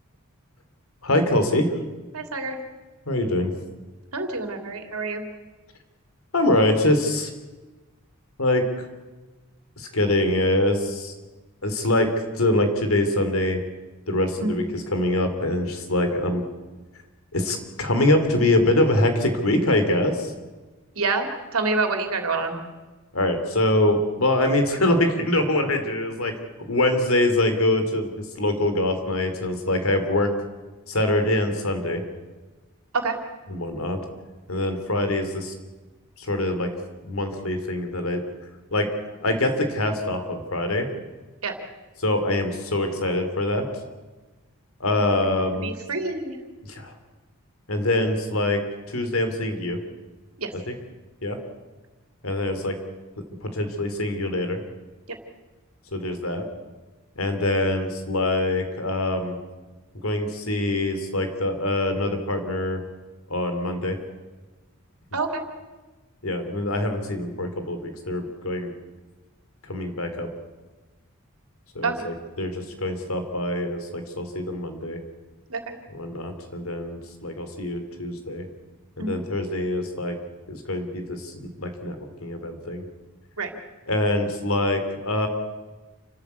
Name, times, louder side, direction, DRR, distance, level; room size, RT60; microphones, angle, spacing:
voice 1, 1.0-1.7 3.1-3.5 6.3-7.3 8.4-8.9 9.8-11.1 11.6-13.6 14.1-16.4 17.3-20.3 23.1-26.3 26.7-30.3 30.9-32.0 33.5-34.0 34.5-35.5 36.2-36.7 37.0-38.2 38.7-38.9 39.2-40.9 42.0-43.6 44.8-45.7 46.6-46.9 47.7-48.6 48.9-49.8 50.5-50.7 51.2-51.4 52.2-52.8 53.4-54.6 55.9-56.5 57.2-59.4 60.0-62.8 63.3-64.0 66.2-67.8 68.1-68.7 69.7-70.3 71.7-75.0 75.9-78.4 79.0-80.1 80.5-82.8 83.9-85.3, left 1 dB, 75° left, 7 dB, 3.2 m, -24 dB
voice 2, 2.1-2.6 4.1-5.2 14.4-14.6 21.0-22.6 32.9-33.1 41.4-41.5 45.6-46.3 50.4-50.5 65.1-65.4 71.8-71.9 75.5-75.6 79.0-79.2 83.4-83.5, right 3 dB, 80° right, 5 dB, 3.0 m, -26 dB
28.5 x 13.0 x 8.3 m, 1.2 s
head